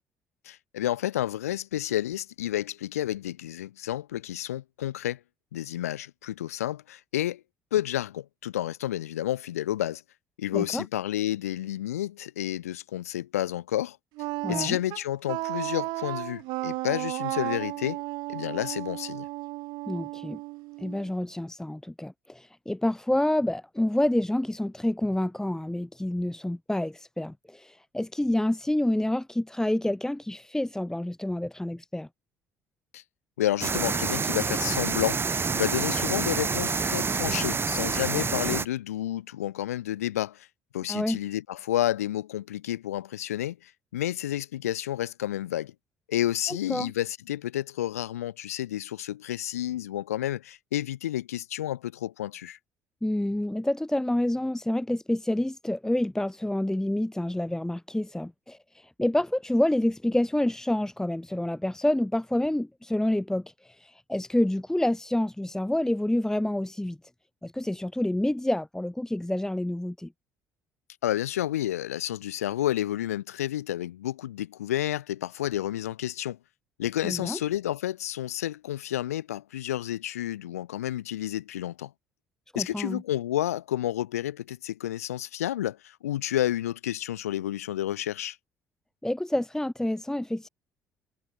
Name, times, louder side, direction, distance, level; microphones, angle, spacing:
voice 1, 0.4-5.2 5.5-7.4 7.7-10.0 10.4-14.0 14.5-18.0 18.3-19.3 32.9-33.0 33.4-40.5 40.7-45.7 46.1-52.6 71.0-76.4 76.8-81.9 82.5-88.4, left 12 dB, 80° left, 1.2 m, -30 dB
voice 2, 10.5-10.8 14.4-14.8 19.9-20.4 20.8-32.1 40.9-41.2 46.5-46.9 53.0-67.0 67.4-70.1 77.0-77.4 82.5-83.0 89.0-90.5, left 1 dB, 5° left, 1.5 m, -28 dB
Wind instrument woodwind instrument, 14.2-21.1, right 23 dB, 65° right, 2.5 m, -34 dB
sound 1, 33.6-38.7, right 5 dB, 30° right, 1.4 m, -27 dB
figure-of-eight pair, 50°, 8 cm